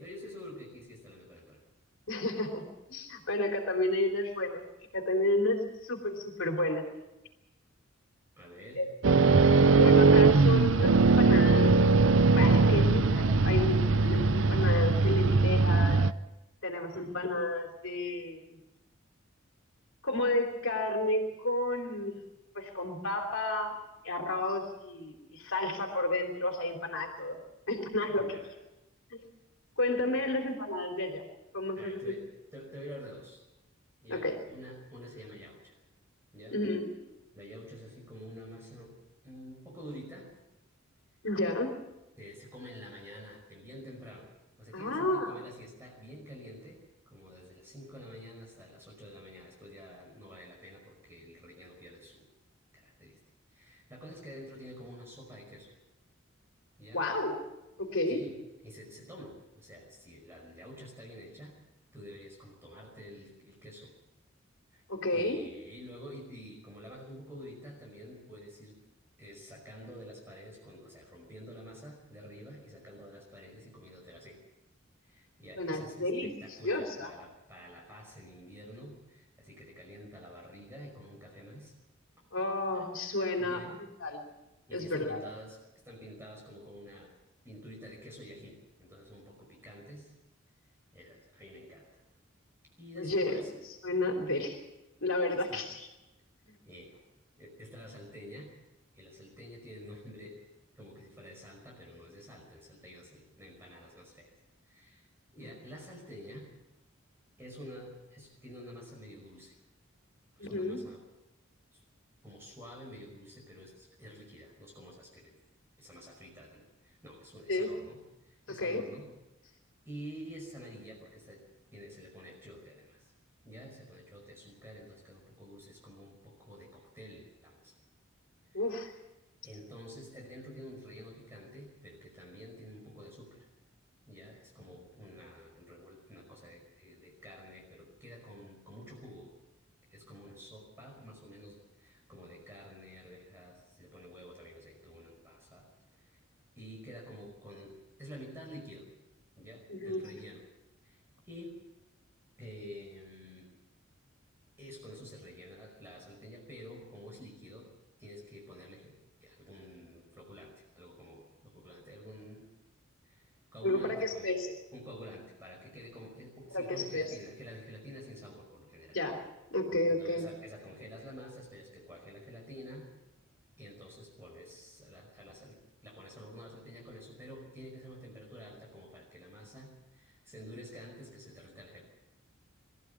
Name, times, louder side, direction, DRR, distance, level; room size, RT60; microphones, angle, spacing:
voice 1, 0.0-1.6 8.4-8.9 16.9-17.2 28.2-28.5 30.1-30.4 31.8-32.3 32.5-33.4 34.0-35.8 36.3-36.6 37.3-39.0 39.2-40.3 42.2-44.3 44.6-46.8 47.1-52.3 52.7-53.2 53.5-55.8 56.8-57.1 58.1-61.6 61.9-63.9 64.7-64.8 65.1-68.8 69.2-74.4 75.0-81.7 82.7-82.9 83.4-83.8 84.7-85.6 85.8-87.1 87.4-90.1 90.9-92.0 92.8-93.5 95.3-95.7 96.5-97.0 97.4-98.5 98.9-100.4 100.8-104.3 104.6-105.1 105.3-106.5 107.4-109.6 110.4-111.0 111.7-111.8 112.2-115.3 115.8-119.1 119.9-121.4 121.7-123.1 123.4-127.7 128.5-128.6 129.4-133.5 134.1-139.3 139.9-145.7 146.0-146.2 146.6-148.9 149.4-150.4 150.8-151.0 151.3-151.6 152.4-153.5 154.6-157.7 158.0-158.9 159.2-162.5 163.0-164.3 164.7-169.0 169.9-172.9 173.6-175.6 175.8-181.8, equal, 10° right, -1 dB, 5.4 m, -49 dB
voice 2, 2.1-2.6 2.9-4.6 4.9-6.8 8.7-8.9 9.7-11.7 12.3-16.0 16.6-18.6 20.0-22.2 22.5-23.7 24.0-27.4 27.7-28.3 29.1-29.2 29.8-31.2 31.5-32.2 34.1-34.4 36.5-36.9 41.2-41.7 44.7-45.4 56.9-57.4 57.8-58.2 64.9-65.5 75.6-76.3 76.6-77.1 82.3-84.2 84.7-85.2 93.0-93.4 93.8-94.6 95.0-95.9 96.5-96.6 110.4-110.8 117.5-117.7 118.5-118.8 128.5-128.9 149.7-150.1 163.6-164.5 166.5-167.1 168.9-169.2 169.5-170.3, left 2 dB, 75° left, 3 dB, 3.3 m, -31 dB
sound 1, 9.0-16.1, right 3 dB, 70° right, 0.7 m, -21 dB
23.5 x 14.5 x 8.5 m, 0.97 s
head